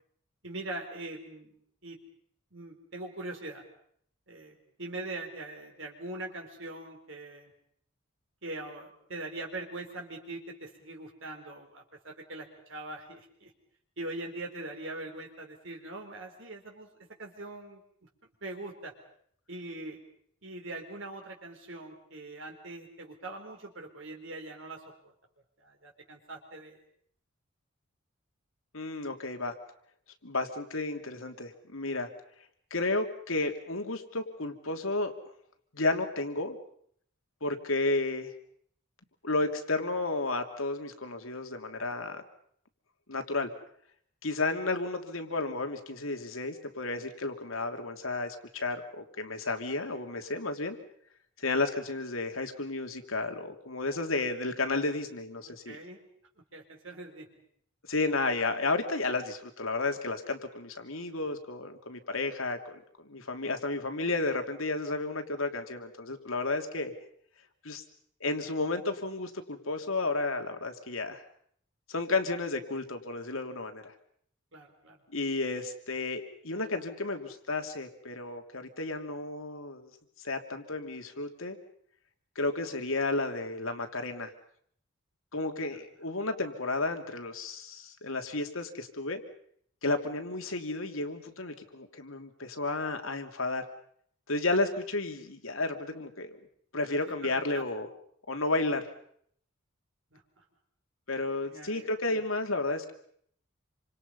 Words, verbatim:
Y mira, eh, y mm, tengo curiosidad. Eh, dime de, de- de alguna canción que, que ah, te daría vergüenza admitir que te sigue gustando, a pesar de que la escuchabas y, y hoy en día te daría vergüenza decir, no, así, esa, mus- esa canción me gusta. Y, y de alguna otra canción que antes te gustaba mucho, pero que hoy en día ya no la soportas, pues ya, ya te cansaste de... Mm, okey, va. S Bastante interesante. Mira, creo que un gusto culposo ya no tengo, porque lo externo a todos mis conocidos de manera natural. Quizá en algún otro tiempo, a lo mejor en mis quince, dieciséis, te podría decir que lo que me daba vergüenza escuchar, o que me sabía, o me sé más bien, serían las canciones de High School Musical, o como de esas de del canal de Disney, no sé Ok, si ok, canciones de Disney. sí, nada, ya ahorita ya las disfruto, la verdad es que las canto con mis amigos, con con mi pareja, con con mi familia, hasta mi familia de repente ya se sabe una que otra canción. Entonces, pues, la verdad es que, pues, en su momento fue un gusto culposo, ahora la verdad es que ya son canciones de culto, por decirlo de alguna manera. Claro, claro. Y, este, y una canción que me gustase, pero que ahorita ya no sea tanto de mi disfrute, creo que sería la de La Macarena. Como que hubo una temporada entre los en las fiestas que estuve, que la ponían muy seguido y llegó un punto en el que como que me empezó a a enfadar. Entonces ya la escucho y y ya de repente como que prefiero Te la cambiarle rechaza. o o no bailar. Pero Ya, sí, creo que de ahí en más, la verdad es que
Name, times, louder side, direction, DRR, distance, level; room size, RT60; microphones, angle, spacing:
voice 1, 0.4-1.5 1.8-2.0 2.5-3.6 4.3-7.5 8.4-13.5 14.0-16.9 17.2-17.8 18.4-18.9 19.5-20.0 20.4-24.8 25.6-26.8 55.4-56.0 56.5-57.4 74.5-75.0 97.1-97.6 100.1-100.2 101.4-102.2, right 2 dB, 65° right, 1 dB, 4.4 m, -42 dB
voice 2, 28.7-29.5 30.2-32.1 32.7-35.1 35.7-36.6 37.4-38.3 39.2-42.2 43.1-43.5 44.2-50.8 51.4-55.8 57.9-66.9 67.6-67.8 68.2-71.2 71.9-73.9 75.1-79.9 80.2-81.6 82.3-84.3 85.3-89.2 89.8-93.7 94.3-96.3 96.7-97.9 98.3-98.9 101.1-102.9, left 2 dB, 80° left, 5 dB, 2.9 m, -32 dB
28.0 x 26.5 x 5.5 m, 0.65 s
head